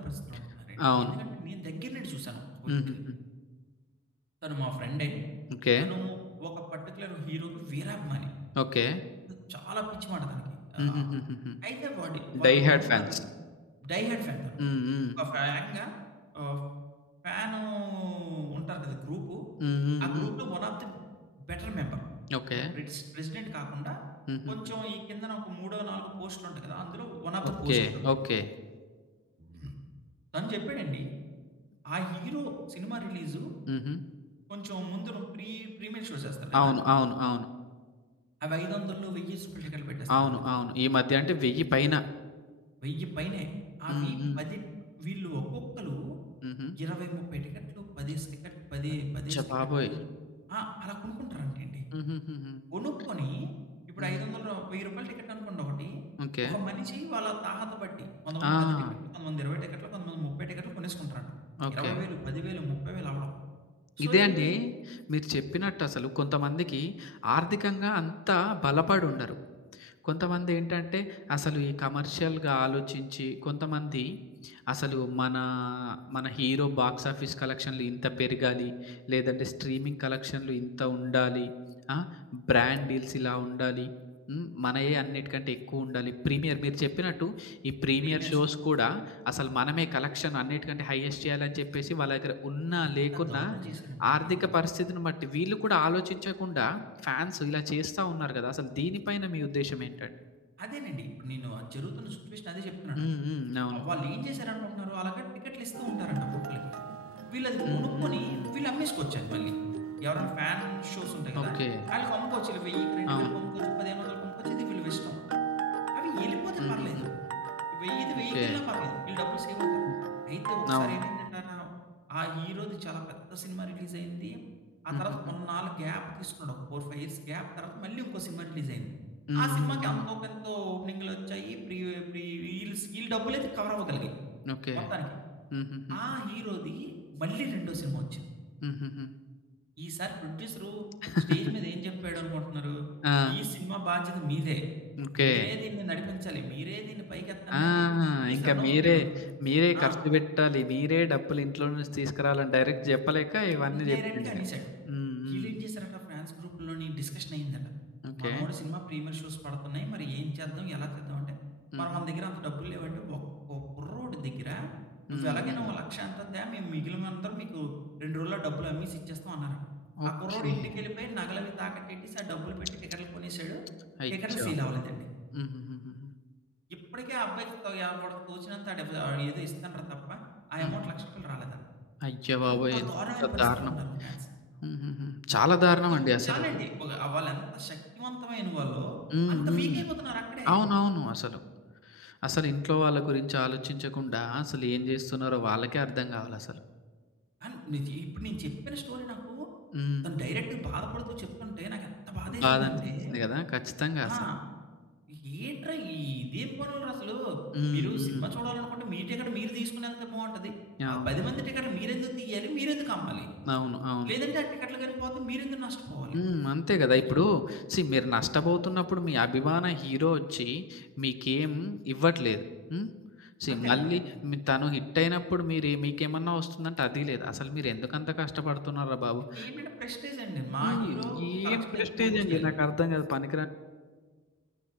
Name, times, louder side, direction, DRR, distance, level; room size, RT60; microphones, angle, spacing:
voice 1, 0.0-3.0 4.4-5.2 5.8-8.3 9.5-10.4 10.7-11.1 11.6-13.2 13.8-14.6 15.2-15.9 16.3-16.6 17.2-19.4 20.0-21.0 21.5-22.0 22.5-24.0 24.5-28.1 29.4-29.7 30.3-31.1 31.8-33.5 34.5-36.8 38.4-40.3 42.8-43.5 43.8-44.6 45.0-46.2 46.7-49.4 49.8-50.0 50.5-51.8 52.7-53.5 53.9-56.0 56.4-58.8 59.1-61.3 61.7-63.3 64.0-64.6 88.0-88.4 93.1-94.5 100.6-103.0 103.7-106.6 107.3-109.5 110.0-111.6 111.9-115.2 115.9-117.0 117.7-119.7 120.3-121.7 122.1-124.4 124.8-128.9 129.3-134.1 134.7-135.1 135.9-138.3 139.8-140.8 141.3-142.9 143.2-144.6 145.1-147.8 148.1-149.1 149.7-150.0 153.7-154.7 155.2-157.6 158.2-161.3 161.8-163.2 163.5-164.7 165.1-167.7 168.0-169.6 170.0-173.6 174.1-175.1 176.7-180.2 180.5-181.7 182.4-184.2 185.9-189.0 189.3-190.6 197.4-199.5 200.0-203.1 204.0-204.4 205.1-207.4 207.7-210.5 210.9-213.3 214.1-216.2 223.5-223.9 229.3-232.5, right 2 dB, 50° right, 3 dB, 2.1 m, -36 dB
voice 2, 0.8-1.1 2.7-3.0 5.6-5.9 8.6-9.0 10.8-11.6 12.3-13.2 14.6-15.2 19.6-20.3 22.3-22.7 24.3-24.5 27.7-28.5 33.7-34.0 36.5-37.5 40.1-42.0 43.9-44.4 46.4-46.8 49.3-50.0 51.9-52.6 54.0-54.3 56.2-56.6 58.4-59.0 61.6-62.1 64.0-69.3 69.8-74.2 74.4-81.5 81.9-82.1 82.3-83.9 84.3-93.5 94.0-100.1 103.0-103.8 107.7-108.5 110.2-110.3 111.4-111.8 113.1-113.4 116.6-117.1 118.1-118.6 119.9-120.0 120.7-121.0 124.9-125.3 129.3-130.0 134.5-134.9 135.5-136.0 138.6-139.1 141.0-141.5 143.0-143.4 145.0-145.5 147.5-149.1 149.4-154.4 154.8-155.5 158.0-158.5 161.7-162.0 165.1-165.7 170.0-170.7 174.0-174.5 175.3-176.1 180.6-180.9 182.0-182.9 183.2-183.8 184.6-186.4 189.1-189.8 190.5-191.4 191.9-196.6 199.7-200.1 202.3-202.7 203.1-204.1 207.5-208.3 210.8-211.1 213.4-214.1 216.1-222.4 222.7-222.9 223.4-229.5 230.6-233.5, left 4 dB, 70° left, 13 dB, 0.7 m, -29 dB
sound 1, 105.7-121.3, right 7 dB, 75° right, 0.4 m, -35 dB
19.5 x 19.5 x 3.7 m, 1.4 s
head